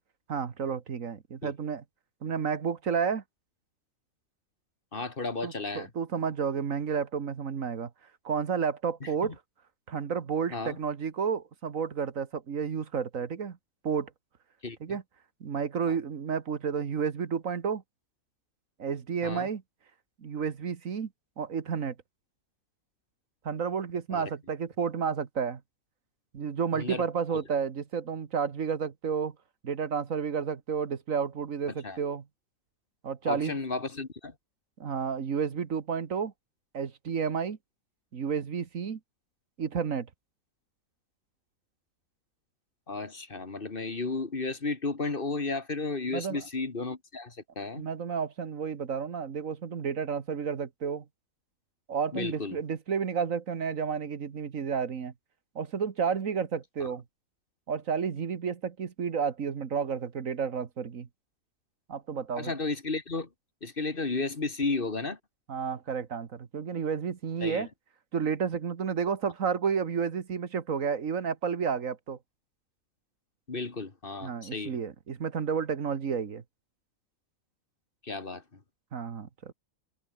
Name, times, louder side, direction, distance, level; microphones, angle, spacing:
voice 1, 0.3-1.8 2.2-3.2 5.4-7.9 8.2-9.3 9.9-13.6 13.8-14.1 14.8-15.0 15.4-17.8 18.8-19.6 20.2-21.1 21.4-21.9 23.4-25.6 26.3-29.3 29.6-32.2 33.0-33.5 34.8-36.3 36.7-37.6 38.1-39.0 39.6-40.1 46.1-46.4 47.8-51.0 51.9-55.1 55.5-57.0 57.7-61.1 61.9-62.5 65.5-67.7 68.1-72.2 74.2-76.4 78.9-79.5, right 6 dB, 70° right, 1.8 m, -31 dB
voice 2, 4.9-5.9 9.0-9.3 10.5-10.8 14.6-14.8 15.9-16.0 19.2-19.5 24.1-24.3 26.7-27.4 31.8-32.0 33.3-34.3 42.9-47.9 52.1-52.6 56.8-56.9 62.4-63.3 63.6-65.2 67.4-67.7 73.5-74.8 78.0-78.4, left 3 dB, 40° left, 2.0 m, -33 dB
omnidirectional pair, 1.4 m